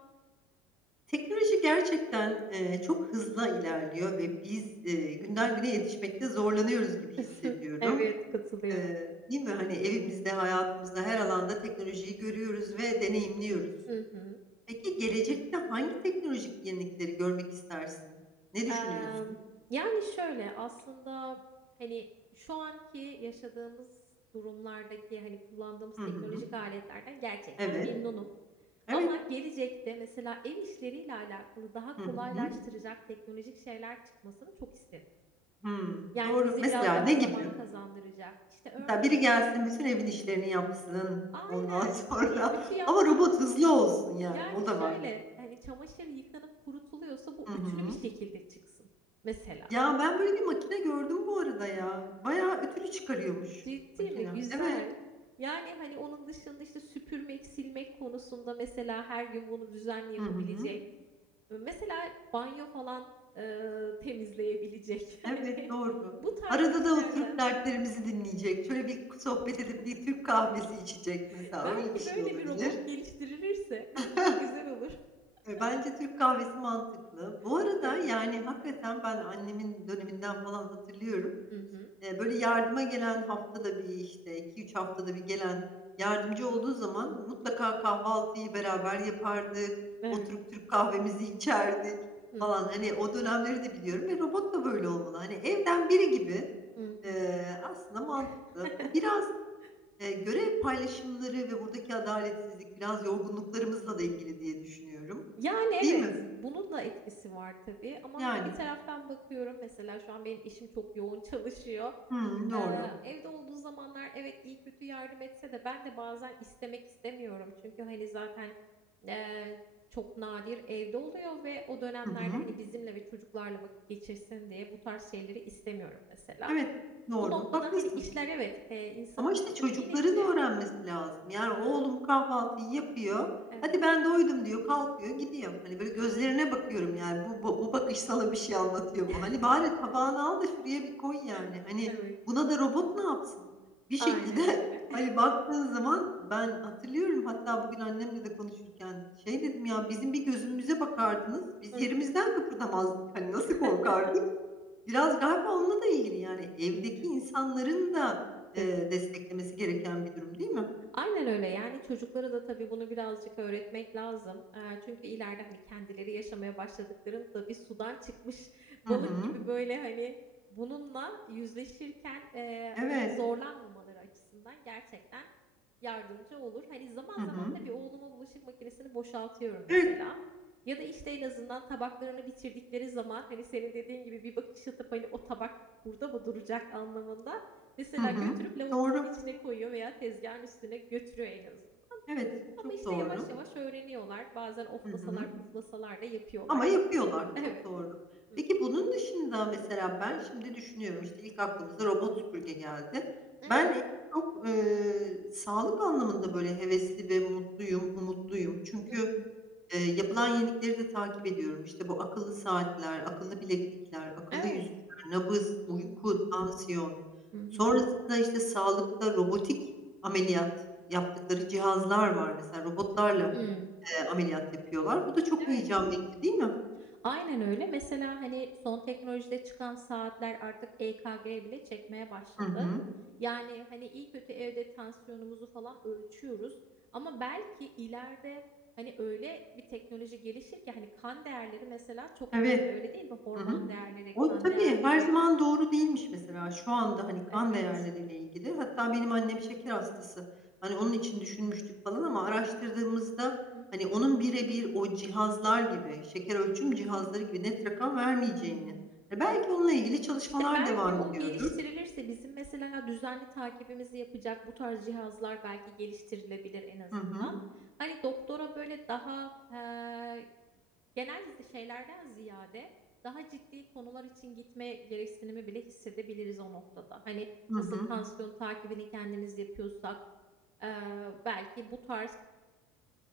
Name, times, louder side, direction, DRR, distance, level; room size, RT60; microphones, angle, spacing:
voice 1, 1.3-7.2 7.6-8.0 8.7-13.7 14.8-17.4 17.7-18.2 18.5-19.1 26.0-26.4 27.6-27.9 28.9-29.1 32.0-32.5 35.6-37.5 38.9-41.2 41.5-45.0 47.5-48.0 49.7-53.6 54.2-54.8 60.2-60.7 65.3-66.1 66.5-72.7 74.0-74.4 75.4-75.9 76.2-76.8 77.1-81.3 82.0-85.6 86.0-89.7 90.7-92.0 92.4-96.4 97.0-98.3 98.5-98.7 99.0-99.2 100.0-105.2 105.8-106.1 108.2-108.5 112.1-112.9 122.0-122.5 126.5-126.6 127.1-127.3 127.7-127.8 129.2-133.3 133.6-141.9 142.3-143.2 143.9-144.6 144.9-148.5 148.8-154.1 154.9-158.1 158.5-159.0 159.3-160.7 168.9-169.3 172.8-173.1 177.2-177.5 179.7-179.9 188.0-188.3 188.7-189.0 192.1-192.3 192.9-193.3 194.8-195.2 196.5-197.3 197.6-197.9 198.5-203.0 203.5-203.8 204.1-209.1 209.7-213.6 213.9-214.6 215.0-217.0 217.6-219.5 220.0-220.5 220.9-221.0 221.3-223.3 223.8-224.4 224.7-226.5 232.4-232.8 242.3-242.6 243.4-243.6 244.1-249.8 250.6-253.3 253.7-257.5 257.8-258.7 259.1-261.5 266.9-267.3 277.5-277.9, equal, 10° right, 3 dB, 2.1 m, -31 dB
voice 2, 7.2-8.9 13.9-14.4 18.7-19.4 19.7-21.4 21.8-22.0 22.3-23.9 24.3-28.3 28.9-34.0 34.2-35.0 36.1-39.2 41.3-42.4 42.7-43.2 44.3-48.6 49.2-49.7 53.6-54.9 55.4-60.8 61.5-63.1 63.3-65.7 66.2-66.6 66.9-67.4 71.3-74.1 74.4-75.0 75.6-75.8 77.8-78.1 81.5-81.9 90.0-90.4 92.3-92.7 96.8-97.3 98.2-98.4 98.6-98.9 99.6-99.7 105.4-106.0 106.4-111.9 112.5-118.5 119.0-119.6 119.9-126.0 126.4-126.6 127.2-129.3 129.6-130.3 131.5-131.8 133.5-133.7 135.9-136.0 139.1-139.3 141.3-141.4 141.9-142.1 144.0-145.1 151.7-152.1 153.6-154.1 156.7-157.1 158.6-158.8 160.9-170.1 170.5-172.8 173.1-174.1 174.3-174.8 175.1-175.3 175.8-180.1 180.7-185.5 185.8-187.4 187.8-188.9 189.2-192.0 192.6-195.3 195.5-196.6 197.4-197.6 198.3-198.4 203.4-203.6 208.9-209.3 214.3-214.6 215.8-216.2 217.3-217.7 223.3-223.7 225.4-225.6 227.0-232.7 233.2-236.5 236.9-238.4 238.8-239.4 239.7-245.1 247.3-247.6 248.7-248.9 253.5-253.6 258.3-258.9 260.4-266.9 267.2-267.4 267.8-270.2 271.0-272.7 273.0-276.6 276.9-277.3 277.6-280.0 280.6-282.1, right 5 dB, 45° right, 6 dB, 1.0 m, -40 dB
17.5 x 9.2 x 5.9 m, 1.2 s
cardioid pair, 165°, 6 cm